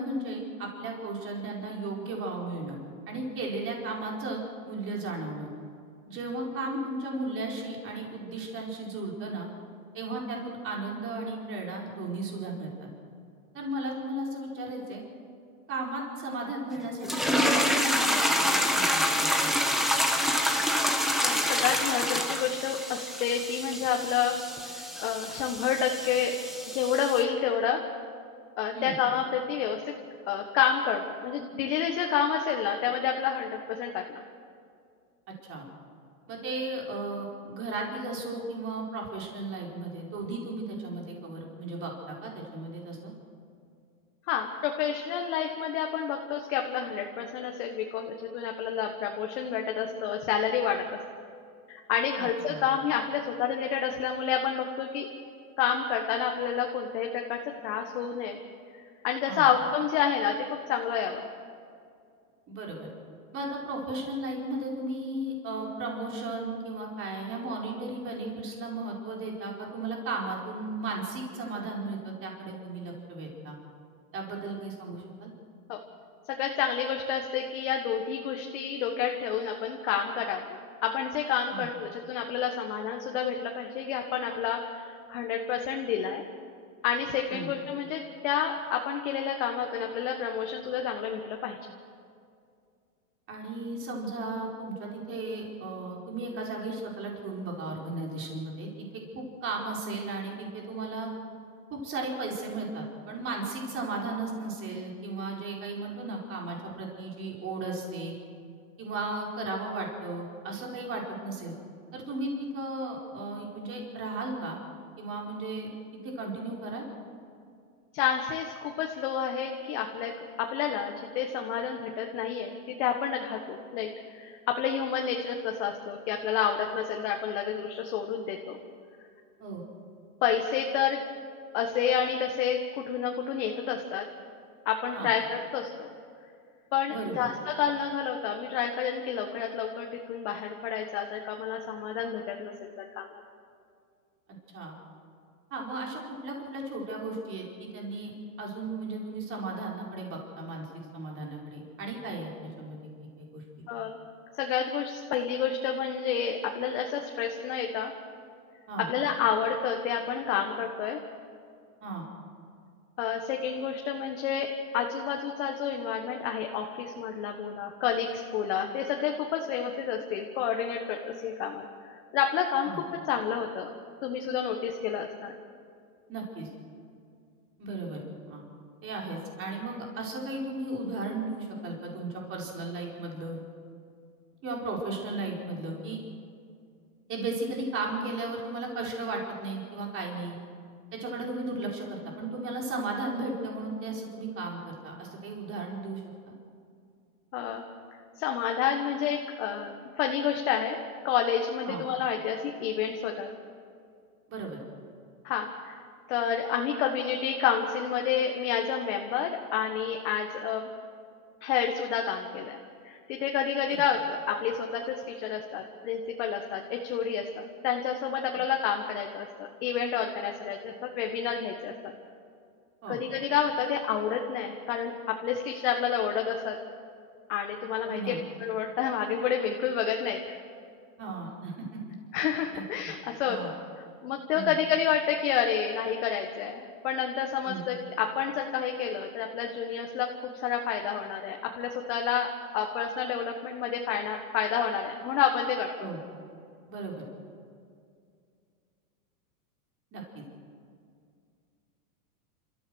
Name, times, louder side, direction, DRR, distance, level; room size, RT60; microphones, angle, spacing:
voice 1, 0.0-2.8 3.1-5.5 6.1-9.5 9.9-12.9 13.5-15.0 15.7-20.1 28.7-28.9 35.5-35.7 36.3-43.1 52.2-52.6 59.2-59.5 62.5-62.9 63.3-73.5 74.1-75.3 81.5-81.7 87.3-87.5 93.3-98.9 99.1-101.1 101.7-108.1 108.8-111.5 111.9-114.6 115.0-115.7 116.0-116.8 129.4-129.6 134.9-135.1 136.9-137.3 144.5-144.8 145.5-148.1 148.4-150.7 150.9-153.4 158.7-158.9 161.8-162.0 172.6-172.8 176.1-176.5 177.6-178.0 178.3-178.4 178.8-183.4 184.4-186.0 187.1-190.3 191.0-196.3 201.6-201.8 204.3-204.6 213.7-213.8 222.8-223.0 227.8-228.2 231.0-231.8 232.5-232.9 233.2-233.5 234.3-234.5 237.4-237.6 245.8-246.0 246.7-247.1 249.9-250.2, right 2 dB, 30° right, -1 dB, 4.6 m, -35 dB
sound 1, 17.0-27.2, equal, ahead, 1.1 m, -27 dB
voice 2, 21.2-24.4 24.6-26.3 26.7-27.8 28.6-29.9 30.3-34.2 44.3-51.0 51.7-55.1 55.6-58.4 59.0-61.2 75.7-75.8 76.3-80.5 80.8-86.2 86.8-91.6 117.9-120.1 120.4-128.6 130.2-131.0 131.5-134.0 134.6-135.9 136.7-143.1 153.7-153.9 154.3-157.9 158.9-161.0 163.0-164.5 164.7-173.7 174.0-175.3 197.3-197.6 198.2-200.8 201.0-203.3 205.2-205.8 206.1-210.7 211.4-212.6 212.8-221.9 222.9-226.6 227.3-230.4 232.1-233.5 234.0-242.3 242.5-245.9, left 8 dB, 50° left, 2 dB, 1.6 m, -29 dB
28.5 x 14.5 x 6.4 m, 2.3 s
hypercardioid pair, 140°, 43 cm